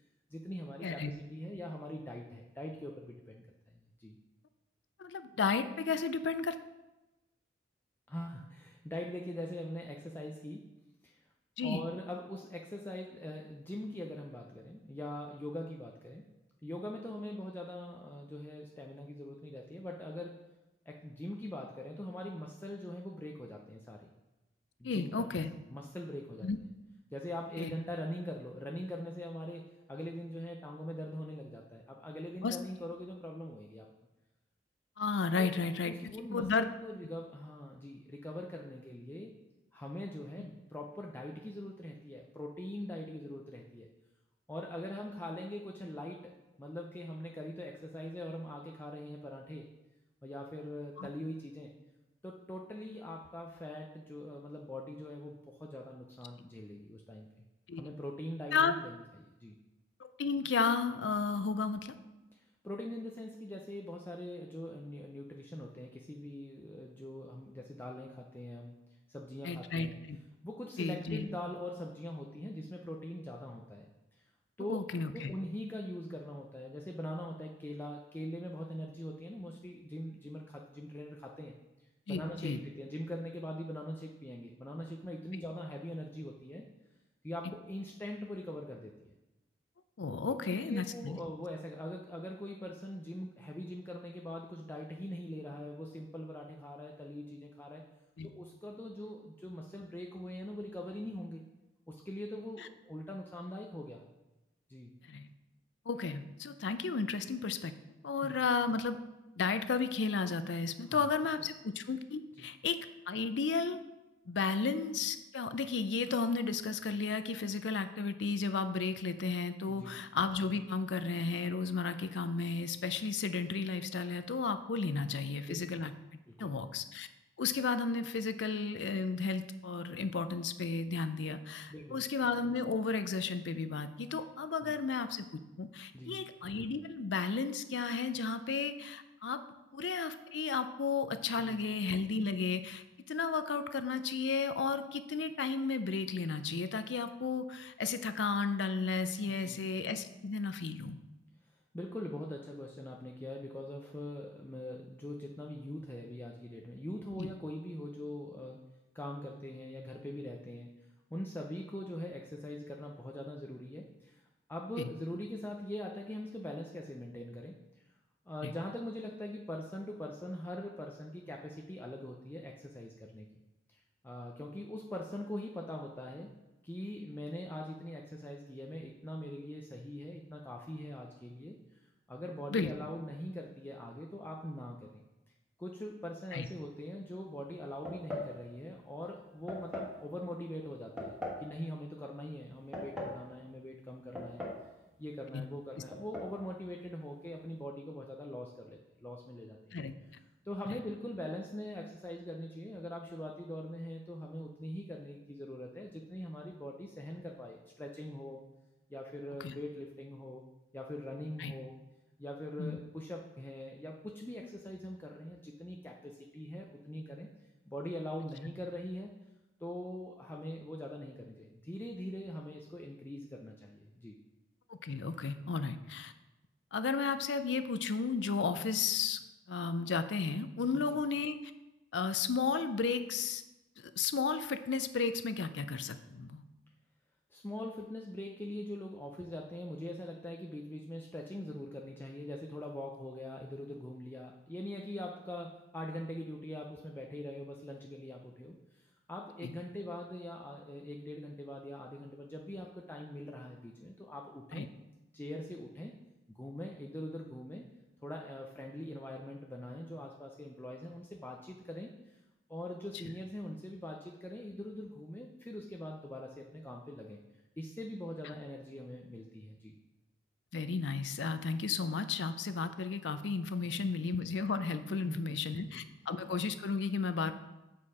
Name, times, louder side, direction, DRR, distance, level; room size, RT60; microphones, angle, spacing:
voice 1, 0.3-3.5 3.8-4.2 8.1-10.7 11.0-11.2 11.6-16.3 16.6-20.4 20.9-24.1 24.8-25.4 25.7-26.5 27.1-33.9 35.4-35.5 35.8-39.3 39.7-43.9 44.5-46.3 46.6-49.7 50.2-51.7 52.2-57.5 57.8-59.0 59.4-59.6 62.3-68.7 69.1-70.0 70.4-73.9 74.6-74.8 75.1-81.6 82.1-86.7 87.2-89.1 90.5-97.8 98.2-101.4 101.9-104.1 104.7-104.9 108.2-108.4 110.9-111.1 112.4-112.5 119.7-120.0 125.5-125.6 126.3-126.5 131.7-132.0 134.6-134.8 135.9-136.2 141.4-141.6 149.3-149.6 151.7-158.6 158.9-160.7 161.1-164.2 164.5-167.5 168.3-173.3 173.7-173.8 174.0-176.3 176.6-181.6 182.1-185.0 185.6-194.4 195.0-199.8 200.4-208.4 208.9-210.4 210.7-211.8 212.2-217.3 217.7-219.1 219.6-224.2 230.7-231.0 237.3-254.7 255.1-255.9 256.3-257.6 258.0-262.2 262.5-267.2 267.6-269.7 273.6-273.9 275.0-275.4 275.7-275.8, left 1 dB, 10° left, 0 dB, 0.5 m, -43 dB
voice 2, 5.0-6.6 11.6-11.8 24.8-25.5 26.4-26.6 27.6-27.7 32.4-32.6 35.0-35.9 36.3-36.7 51.0-51.1 57.7-57.8 58.5-58.7 60.0-61.9 69.4-70.2 70.8-71.3 74.7-75.3 82.1-82.6 85.3-85.4 90.0-91.2 98.2-98.3 105.1-105.3 105.9-107.7 108.0-109.0 109.4-112.8 113.1-113.8 114.3-125.9 126.4-127.1 127.4-139.4 139.7-151.0 157.2-157.3 164.8-164.9 168.4-168.5 182.5-182.7 186.3-186.5 195.3-195.5 199.7-199.9 209.4-209.5 211.4-211.5 212.6-212.8 224.8-226.1 226.7-229.2 229.5-231.4 231.9-233.4 233.8-236.4 249.4-249.5 254.5-254.7 270.5-277.3, left 5 dB, 80° left, 11 dB, 0.5 m, -33 dB
sound 1, 187.9-188.3 189.5-190.0 191.0-191.5 192.5-193.2 194.2-194.7 194.9-195.0 195.9-196.3, left 1 dB, 5° right, 1.4 m, -39 dB
7.3 x 4.4 x 4.8 m, 0.99 s
head